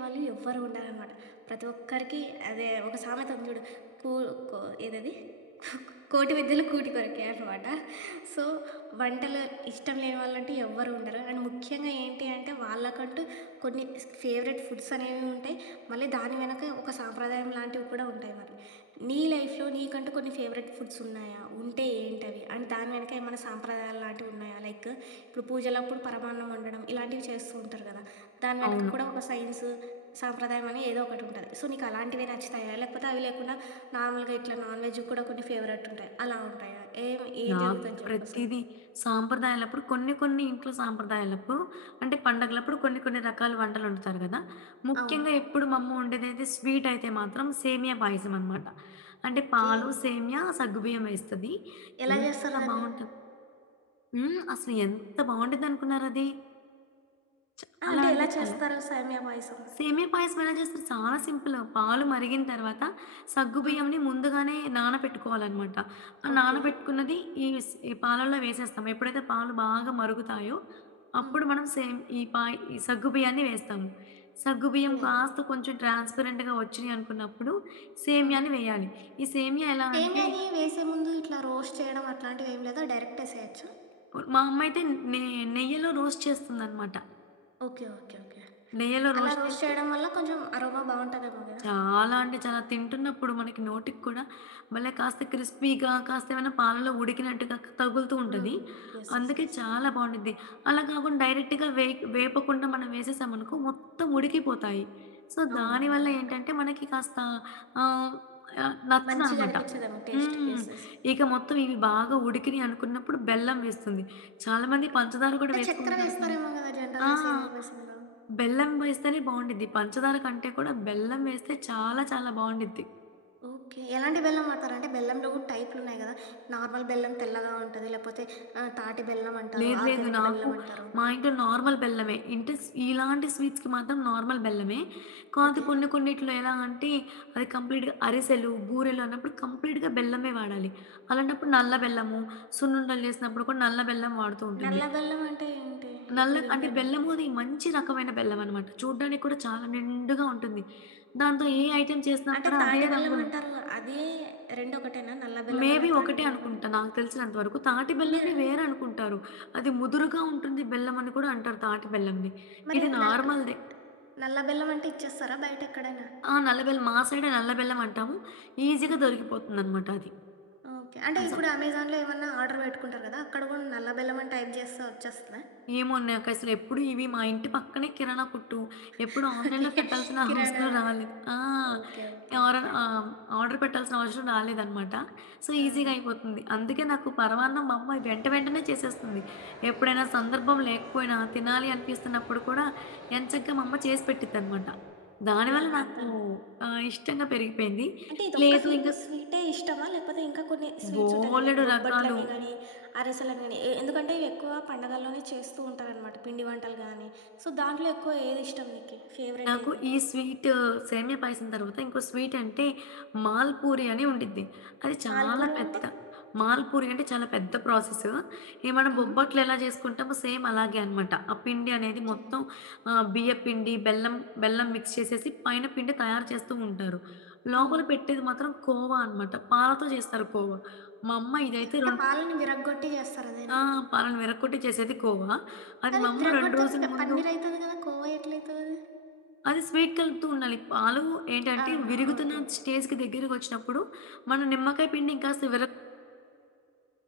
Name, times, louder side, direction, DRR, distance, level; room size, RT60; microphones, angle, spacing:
voice 1, 0.0-5.2 5.6-5.8 6.1-38.1 38.3-38.5 44.9-45.3 49.3-49.9 52.0-52.9 57.8-59.7 63.6-63.8 66.3-66.7 71.2-71.4 74.9-75.1 78.2-78.4 79.9-83.7 87.6-88.5 89.1-91.7 98.3-99.0 105.5-105.9 109.0-110.8 115.6-118.1 123.4-130.9 135.6-135.7 141.6-141.8 144.5-146.9 151.4-151.8 152.3-156.6 158.0-158.3 162.6-163.1 164.2-166.1 168.8-169.1 170.6-175.4 179.1-180.8 181.6-182.7 185.6-185.9 190.2-190.4 195.5-196.3 198.1-198.8 199.1-209.8 215.1-215.7 218.9-219.1 222.1-222.4 227.5-227.8 231.6-233.6 235.9-236.7 237.0-238.8 241.6-242.5, right 3 dB, 60° right, 9 dB, 1.5 m, -33 dB
voice 2, 28.6-28.9 37.5-37.8 38.1-38.6 39.0-52.3 52.5-52.9 54.1-56.4 57.9-58.6 59.8-70.6 71.1-74.0 74.4-78.9 79.2-80.3 84.1-87.0 88.7-89.6 91.6-98.6 99.1-104.9 105.4-108.2 108.5-109.5 110.1-116.4 117.0-117.5 118.3-122.9 129.6-130.6 130.9-144.8 146.1-153.3 155.5-163.6 166.2-170.1 171.2-171.4 175.7-194.8 195.2-198.1 198.4-198.9 200.8-202.3 209.4-215.9 216.3-232.0 233.5-237.2 239.4-245.7, left 5 dB, 90° left, 18 dB, 0.7 m, -29 dB
sound 1, 187.9-194.7, equal, 20° left, 5.7 m, -45 dB
25.0 x 18.0 x 8.8 m, 2.5 s
head